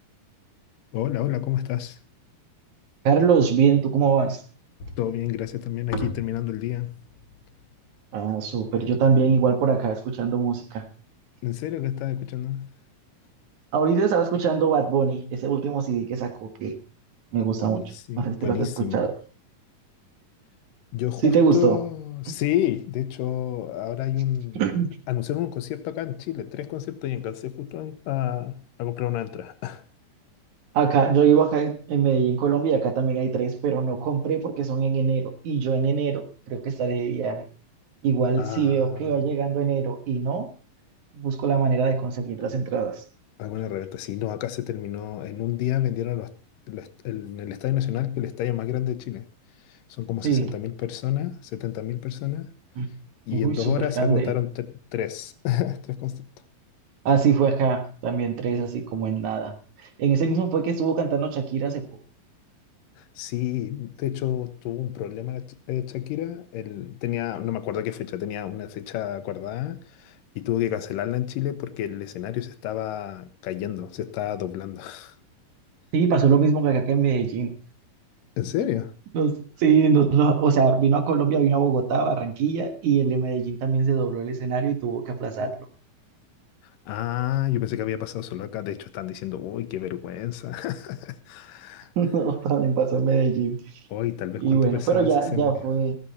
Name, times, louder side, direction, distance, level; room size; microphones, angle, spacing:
voice 1, 0.9-2.0 5.0-6.9 11.4-12.7 17.4-19.1 20.9-24.6 25.1-29.8 38.4-39.2 42.4-42.5 43.4-46.3 46.7-49.3 49.7-52.5 53.3-56.3 63.0-75.2 78.4-78.9 86.9-91.9 93.9-95.6, left 12 dB, 80° left, 2.5 m, -30 dB
voice 2, 3.0-4.4 8.1-10.8 13.7-16.8 17.3-17.8 18.2-19.1 21.2-21.8 24.6-24.9 30.7-37.5 38.0-40.5 41.1-43.0 50.2-50.5 52.8-52.9 53.3-54.3 57.1-59.5 60.0-61.8 75.9-77.5 79.1-85.5 92.0-93.6 94.4-95.9, right 6 dB, 65° right, 2.7 m, -22 dB
sound 1, 4.8-9.1, left 2 dB, 50° left, 2.7 m, -38 dB
14.0 x 13.5 x 4.2 m
omnidirectional pair, 3.9 m